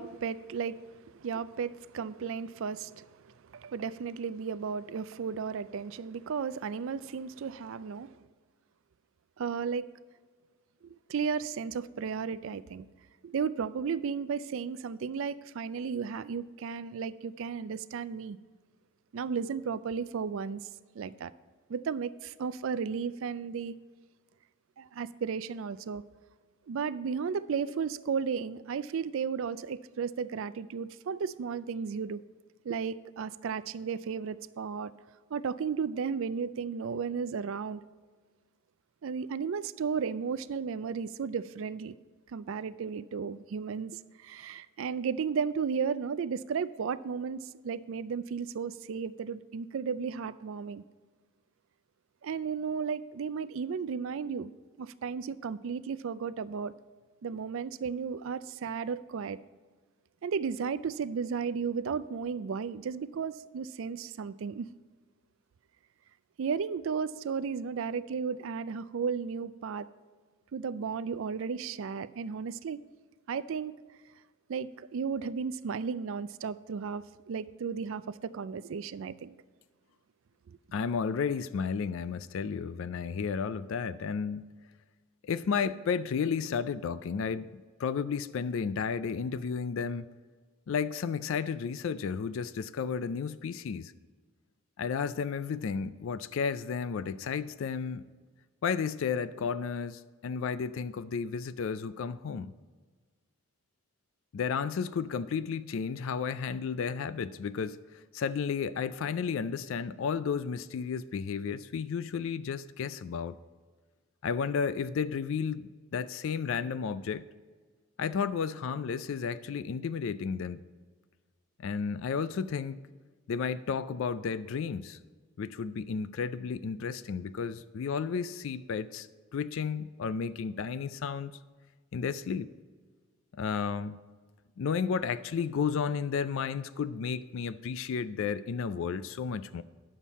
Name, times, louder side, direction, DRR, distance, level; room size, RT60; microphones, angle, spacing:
voice 1, 0.0-3.1 3.4-8.2 9.4-9.9 10.8-12.9 13.2-18.4 19.1-20.6 20.9-21.3 21.7-23.7 24.8-26.0 26.7-32.2 32.6-34.9 35.3-37.8 39.0-41.9 42.3-50.8 52.2-56.7 57.2-59.4 60.2-64.7 66.4-69.9 70.5-72.8 73.3-73.7 74.5-79.3 80.5-80.6, right 6 dB, 60° right, 15 dB, 0.4 m, -34 dB
voice 2, 80.7-84.5 85.2-90.1 90.7-93.9 94.8-98.0 98.6-102.5 104.3-113.4 114.2-117.2 118.0-120.6 121.6-122.8 123.3-125.0 125.4-129.1 129.3-131.3 131.9-132.5 133.3-134.0 134.6-139.6, left 6 dB, 60° left, 15 dB, 0.3 m, -32 dB
10.0 x 7.2 x 4.1 m, 1.4 s
head